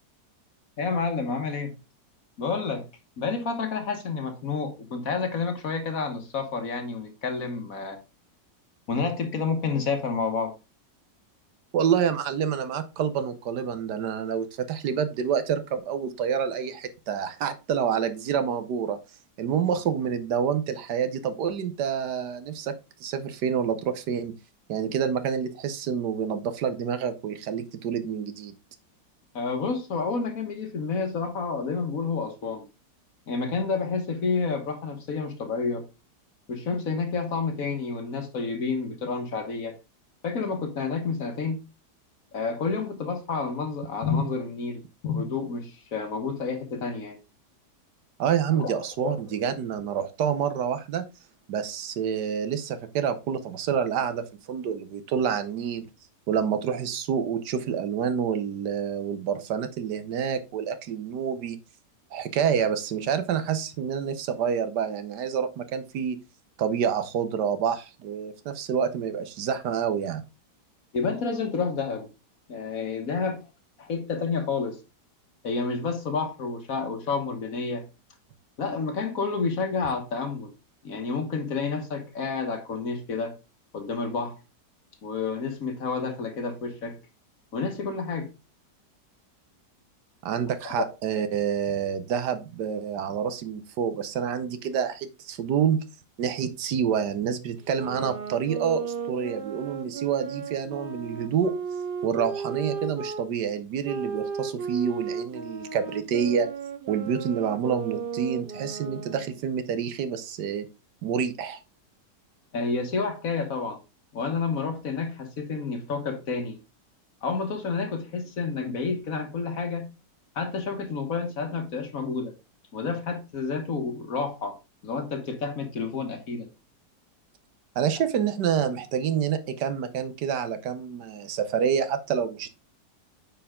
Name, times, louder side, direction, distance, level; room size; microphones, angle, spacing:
voice 1, 0.8-1.8 2.4-2.8 3.2-8.0 8.9-10.5 29.3-32.7 33.3-35.8 36.5-39.8 40.2-41.6 42.3-47.2 48.6-48.7 49.0-49.1 70.9-72.1 72.5-73.4 73.8-74.8 75.4-77.8 78.6-80.5 80.8-83.3 83.7-84.4 85.0-87.0 87.5-88.3 90.6-90.8 112.5-113.8 114.1-116.6 117.2-119.9 120.3-122.3 122.7-124.6 124.8-126.5, left 4 dB, 55° left, 1.5 m, -29 dB
voice 2, 11.7-19.0 19.4-22.7 23.0-24.3 24.7-28.5 48.2-51.0 51.5-55.8 56.3-61.6 62.1-66.2 66.6-70.2 90.2-95.8 96.2-101.5 102.0-106.5 106.9-110.7 111.0-111.6 127.8-132.5, right 7 dB, 75° right, 1.4 m, -28 dB
sound 1, 97.6-103.3 103.8-109.4, right 6 dB, 50° right, 0.7 m, -35 dB
8.9 x 4.6 x 3.6 m
omnidirectional pair, 1.9 m